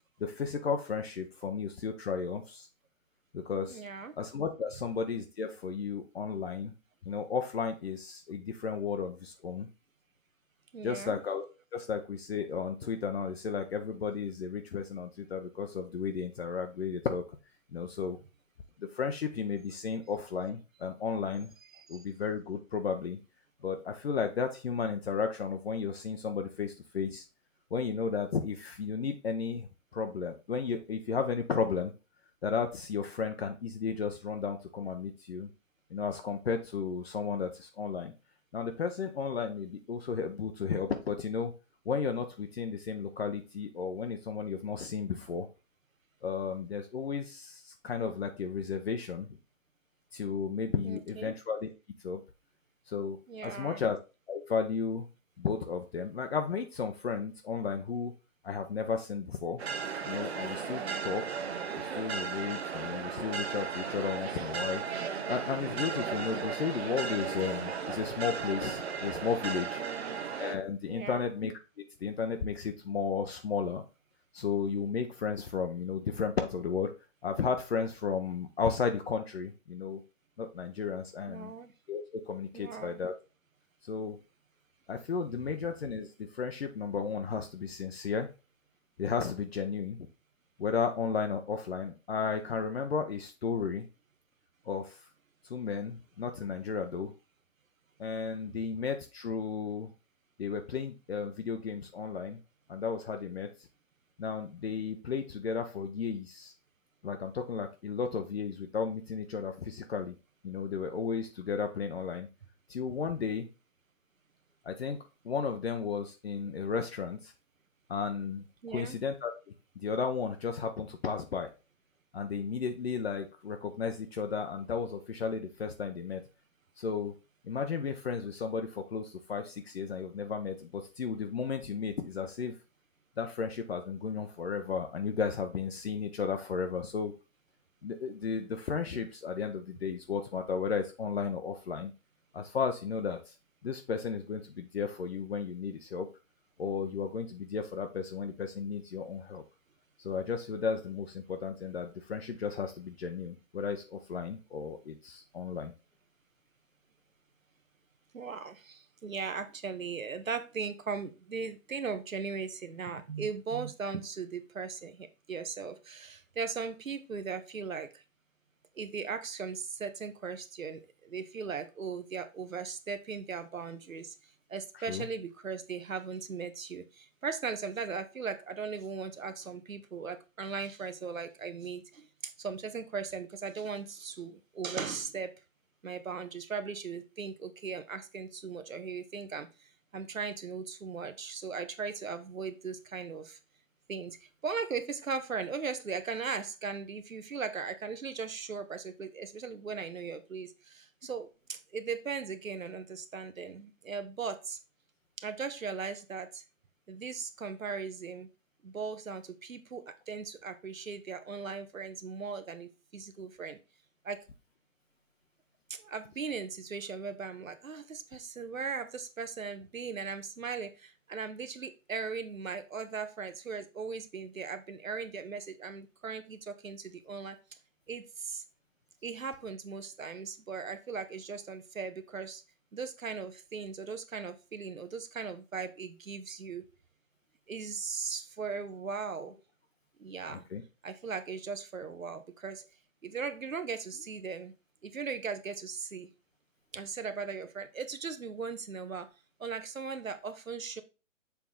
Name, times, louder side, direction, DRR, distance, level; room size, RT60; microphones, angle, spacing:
voice 1, 0.2-2.7 3.3-3.8 4.2-6.7 7.0-9.7 10.8-11.4 11.7-17.2 17.7-18.2 18.8-21.5 21.9-23.2 23.6-27.2 27.7-31.9 32.4-35.5 35.9-38.1 38.5-41.5 41.9-45.5 46.2-49.3 50.1-51.7 52.0-52.2 52.9-53.2 53.4-54.0 54.3-55.1 55.4-58.1 58.4-59.6 60.0-61.2 61.8-64.8 65.3-69.8 70.4-71.5 72.0-73.8 74.3-76.9 77.2-80.0 80.4-81.5 81.9-83.1 83.8-84.2 84.9-88.3 89.0-90.1 90.6-93.9 94.7-95.1 95.4-97.1 98.0-99.9 100.4-102.4 102.7-103.5 104.2-106.5 107.0-110.2 110.4-112.3 112.7-113.5 114.6-115.0 115.2-117.3 117.9-118.4 118.7-119.3 119.8-121.5 122.1-126.2 126.8-127.1 127.4-132.6 133.2-137.1 137.8-141.9 142.3-143.3 143.6-146.1 146.6-149.4 150.0-155.7 174.9-175.0 240.3-240.6, left 6 dB, 50° left, 6 dB, 0.8 m, -34 dB
voice 2, 3.7-4.1 10.7-11.2 21.7-22.0 50.8-51.4 53.3-53.8 60.7-61.1 69.8-70.3 70.9-71.3 81.3-81.7 82.5-83.0 118.6-119.0 158.1-168.0 168.7-185.3 185.8-193.4 193.9-204.6 205.2-206.4 206.9-208.3 208.6-213.6 214.0-214.3 215.7-227.4 227.9-228.4 229.0-232.4 232.7-236.6 237.5-239.4 240.0-240.4 240.8-242.6 243.0-244.5 244.8-246.1 246.7-249.1 249.4-250.8, right 5 dB, 85° right, 10 dB, 1.2 m, -38 dB
sound 1, 59.6-70.6, right 6 dB, 50° right, 0.9 m, -36 dB
7.1 x 4.0 x 3.7 m, 0.30 s
hypercardioid pair, 155°, 39 cm